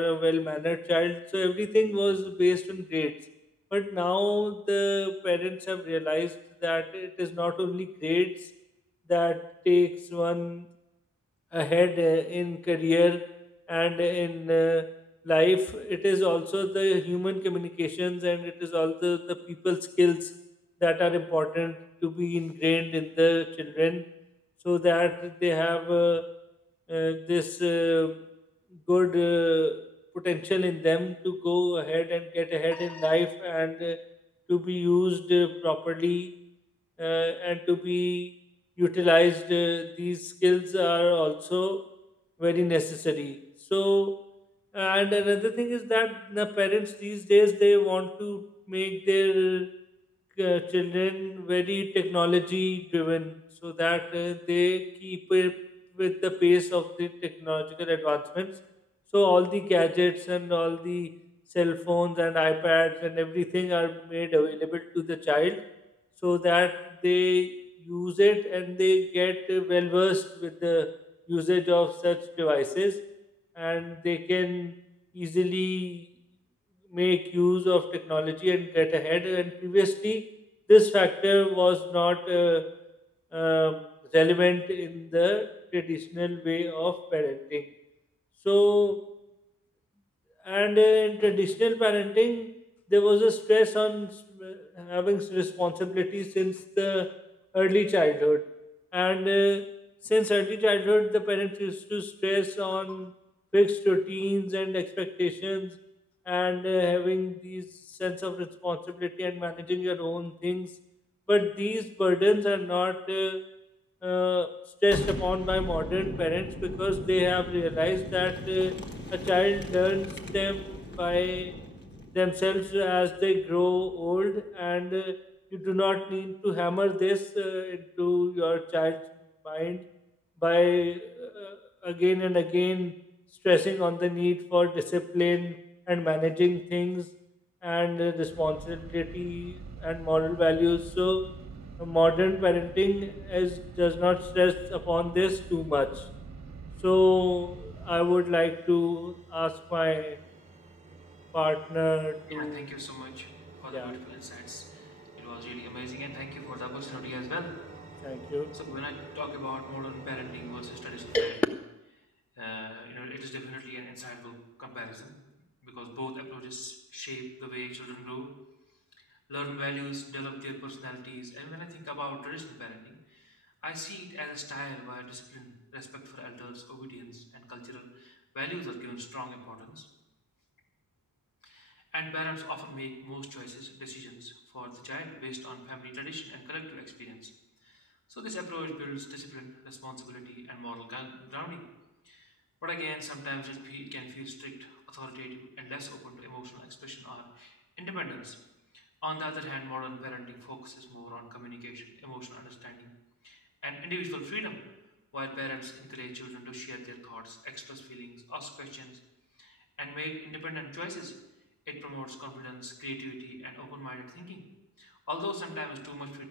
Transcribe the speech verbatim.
a well-mannered child. So everything was based on grades. But now the parents have realized that it is not only grades that takes one ahead uh, in career and in uh, life. It is also the human communications, and it is also the people skills that are important to be ingrained in the children, so that they have uh, uh, this uh, good uh, potential in them to go ahead and get ahead in life, and uh, to be used uh, properly, uh, and to be utilized. Uh, these skills are also very necessary. So, and another thing is that the parents these days, they want to make their uh, children very technology driven, so that uh, they keep it with the pace of the technological advancements. So all the gadgets and all the cell phones and iPads and everything are made available to the child, so that they use it and they get uh, well versed with the usage of such devices, and they can easily make use of technology and get ahead. And previously, this factor was not uh, um relevant in the traditional way of parenting. So, and uh, in traditional parenting, there was a stress on s- having responsibility since the early childhood. And uh, since early childhood, the parents used to stress on fixed routines and expectations, and uh, having these sense of responsibility and managing your own things. But these burdens are not uh, uh, stressed upon by modern parents, because they have realized that uh, a child learns them by themselves as they grow old, and uh, you do not need to hammer this uh, into your child's mind by uh, again and again stressing on the need for discipline and managing things, and uh, responsibility and moral values. So, uh, modern parenting is, does not stress upon this too much. So, I would like to ask my partner Yeah, thank to, you so much for the yeah, beautiful insights. It was really amazing, and thank you for the opportunity as well. thank you. So, when I talk about modern parenting versus traditional parenting, uh, you know, it is definitely an insightful comparison because both approaches shape the way children grow, learn values, develop their personalities. And when I think about traditional parenting, I see it as a style where discipline, respect for elders, obedience, and cultural values are given strong importance. And parents often make most choices, decisions for the child based on family tradition and collective experience. So this approach builds discipline, responsibility, and moral gu- grounding. But again, sometimes it, fe- it can feel strict, authoritative, and less open to emotional expression or independence. On the other hand, modern parenting focuses more on communication, emotional understanding, and individual freedom, while parents encourage children to share their thoughts, express feelings, ask questions, and make independent choices. It promotes confidence, creativity, and open minded thinking. Although sometimes too much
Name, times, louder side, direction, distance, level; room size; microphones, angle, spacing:
voice 1, 0.0-3.1 3.7-6.4 6.6-8.5 9.1-10.7 11.5-13.3 13.7-14.9 15.3-20.3 20.8-24.0 24.6-26.3 26.9-28.2 28.9-29.9 30.2-34.0 34.5-36.3 37.0-38.3 38.8-41.9 42.4-43.4 43.7-44.3 44.7-49.7 50.4-53.3 53.6-55.6 56.0-58.5 59.1-61.1 61.5-65.6 66.2-70.9 71.3-73.1 73.6-74.7 75.2-76.0 76.9-80.3 80.7-82.7 83.3-87.7 88.5-89.1 90.4-92.5 92.9-97.2 97.5-98.4 98.9-99.7 100.1-103.1 103.5-105.8 106.3-110.7 111.3-113.4 114.0-118.8 119.1-121.5 122.1-125.2 125.5-129.1 129.4-129.8 130.4-132.9 133.4-135.6 135.9-137.1 137.6-141.3 141.8-146.1 146.8-150.2 151.3-152.5 153.7-153.9 158.0-158.5 161.1-161.4, left 2 dB, 5° left, 0.3 m, -26 dB
Boom, 114.8-124.4, equal, 30° left, 1.2 m, -39 dB
sound 1, 138.2-148.0, right 4 dB, 50° right, 1.0 m, -44 dB
sound 2, 146.7-161.3, right 3 dB, 20° right, 1.0 m, -49 dB
voice 2, 152.3-153.3 153.6-157.5 158.5-161.4 162.4-165.2 165.6-168.3 169.0-179.9 181.4-187.3 187.6-191.6 192.0-192.3 192.6-198.4 198.7-202.9 203.2-204.6 205.1-209.0 209.4-211.1 211.7-214.4 214.8-216.2, left 1 dB, 65° left, 2.4 m, -40 dB
13.0 x 5.8 x 8.7 m
wide cardioid pair, 145°, 35 cm